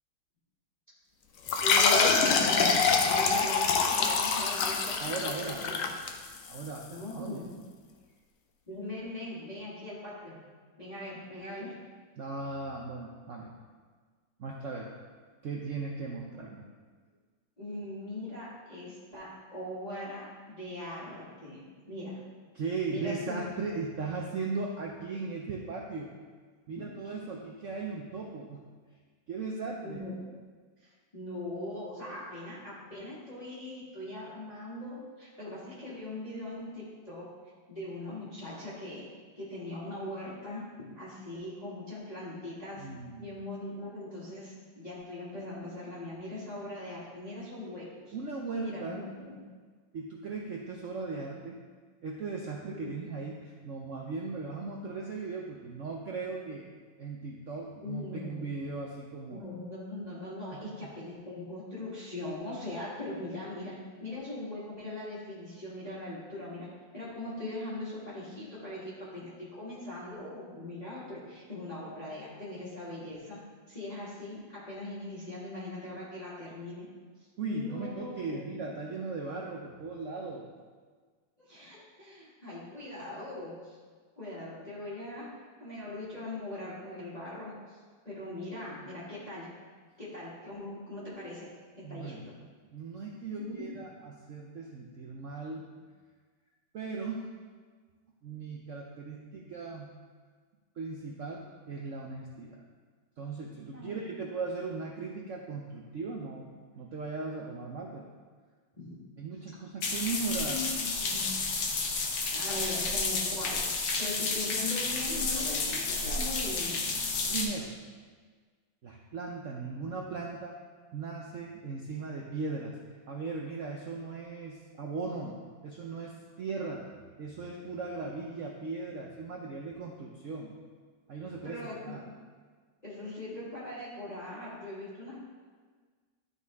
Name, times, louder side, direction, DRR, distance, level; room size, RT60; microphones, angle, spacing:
sound 1, 1.5-6.6, left 5 dB, 85° left, 0.7 m, -25 dB
voice 1, 1.6-5.9 6.9-7.5 8.7-10.4 10.8-11.7 17.6-22.1 22.9-23.4 29.8-30.1 30.8-37.3 37.7-39.1 39.4-40.6 40.9-42.9 43.2-48.1 48.6-49.4 52.7-52.9 57.8-58.4 59.3-63.7 64.0-73.4 73.7-76.8 77.4-78.4 81.4-83.8 84.2-85.3 85.6-87.8 88.0-89.5 90.0-91.5 91.8-92.3 93.4-94.0 103.7-104.2 108.8-108.9 110.5-111.5 112.3-113.6 114.0-116.8 131.4-132.0 132.8-135.3, left 1 dB, 20° left, -9 dB, 1.5 m, -40 dB
voice 2, 5.0-5.7 6.5-7.5 12.2-13.5 14.4-14.9 15.4-16.6 22.5-26.1 26.7-28.6 29.3-30.0 42.8-43.3 48.1-49.1 49.9-51.6 52.0-56.7 57.0-59.4 60.5-60.9 77.4-80.5 91.8-92.2 92.7-95.7 96.7-97.3 98.2-99.9 100.8-102.6 103.2-108.1 109.2-110.6 117.3-117.7 118.8-120.6 120.9-122.8 123.1-126.9 127.2-130.6 131.1-132.0, right 4 dB, 85° right, -1 dB, 0.6 m, -38 dB
sound 2, 109.8-117.5, left 3 dB, 65° left, 1.5 m, -31 dB
12.0 x 4.1 x 3.6 m, 1.5 s
omnidirectional pair, 2.2 m